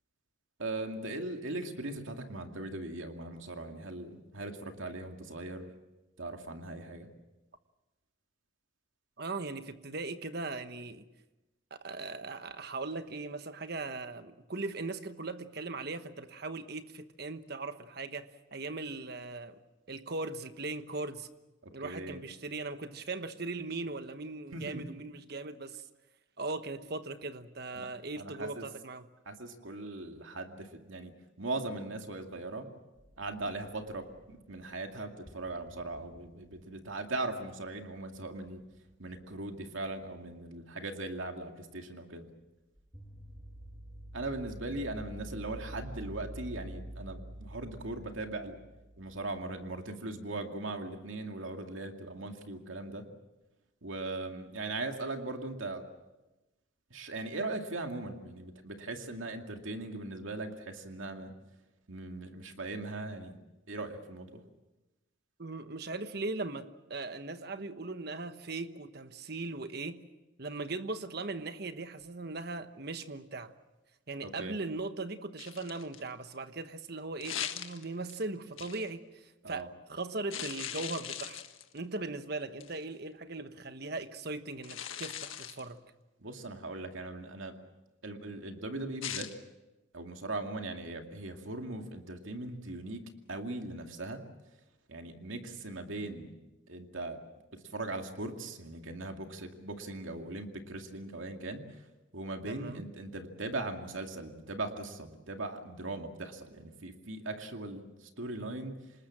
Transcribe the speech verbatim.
آه، انت ايه ال- ايه الاكسبيرينس بتاعتك مع الدبليو دبليو اي او مع المصارعه؟ يعني هل هل اتفرجت عليها وانت صغير؟ تعرف عنها اي حاجه؟ اه يعني في ابتدائي كده يعني. آه، هقول لك ايه مثلا حاجه. كل في الناس كانت كلها بتتكلم عليها، فانت بتحاول ايه تفت ان تعرف الحاجه ايام ال الكوردز البلاين كوردز. الواحد كان اوكي. بيشتري، انا ما كنتش فاهم بشتري لمين ولا مين جامد ومين مش جامد، بس اه كانت فتره كده. انت انا ايه انا التجربه بتاعتك حاسس معاهم؟ حاسس كل حد في، يعني معظم الناس وهي صغيره عدى عليها فتره من حياتها بتتفرج على مصارعه، او بت- بتع- بتعرف المصارعين عموما، سواء من من الكروت دي فعلا او من الحاجات زي اللعب على البلاي ستيشن او كده. انا بالنسبه لي انا من الناس اللي هو لحد دلوقتي، يعني انا هارد كور بتابع المصارعه مر- مرتين في الاسبوع، الجمعه والاثنين، والعروض اللي هي بتبقى مونثلي والكلام ده. ويعني عايز اسالك برضو انت، ش- يعني ايه رايك فيها عموما؟ يعني بت- بتحس انها انترتيننج بالنسبه لك؟ بتحس انها م- م- مش فاهمها؟ يعني ايه رايك في الموضوع؟ م- مش عارف ليه لما آه، الناس قعدوا يقولوا انها فيك وتمثيل وايه، لما جيت بصيت لها من الناحيه دي حسيت انها مش ممتعه. يعني اوكي. قبل النقطه دي كنت شايفها انها ممتعه، بس بعد كده تحس اللي هو ايه، ما هم بيمثلوا فطبيعي، اه. فخسرت الجوهر بتاعها. انت بالنسبه لك انت ايه ايه الحاجه اللي بتخليها اكسايتنج انك تفتح تتفرج؟ بص انا هقول لك، انا انا الدبليو دبليو اي بالذات، او المصارعه عموما، يعني هي هي فورم اوف انترتينمنت يونيك قوي لنفسها. يعني ميكس ما بين انت بتتفرج على سبورتس، يعني كانها بوكس بوكسنج او اولمبيك ريسلينج او ايا كان، وما بين تمام. انت انت بتتابع مسلسل، بتتابع قصه، بتتابع دراما بتحصل، يعني في في اكشوال ستوري لاين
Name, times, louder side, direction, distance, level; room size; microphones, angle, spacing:
voice 1, 0.6-5.7 6.2-7.1 21.6-22.2 24.5-25.0 27.7-27.9 28.2-28.7 29.3-32.7 33.2-38.6 39.0-42.3 44.1-48.6 49.0-53.1 53.8-55.8 56.9-61.3 61.9-63.4 63.7-64.4 74.2-74.5 79.4-79.7 86.2-87.5 88.0-89.3 89.9-93.0 93.3-94.2 94.9-96.3 96.7-97.2 97.5-101.8 102.1-108.7, right 2 dB, 75° right, 2.4 m, -39 dB
voice 2, 9.2-11.0 11.7-19.6 19.9-21.3 21.7-25.8 26.4-29.1 65.4-70.0 70.4-73.5 74.1-81.4 81.7-85.8 102.5-102.8, right 3 dB, 50° right, 1.2 m, -39 dB
sound 1, 33.0-34.5 34.8-34.9 35.3-39.6 42.8-49.8, right 1 dB, 15° right, 2.5 m, -48 dB
sound 2, 75.4-76.1 77.2-78.1 78.6-78.9 80.3-81.8 82.6-82.8 84.6-85.7 89.0-89.3, left 10 dB, 80° left, 1.6 m, -40 dB
27.0 x 20.0 x 7.5 m
head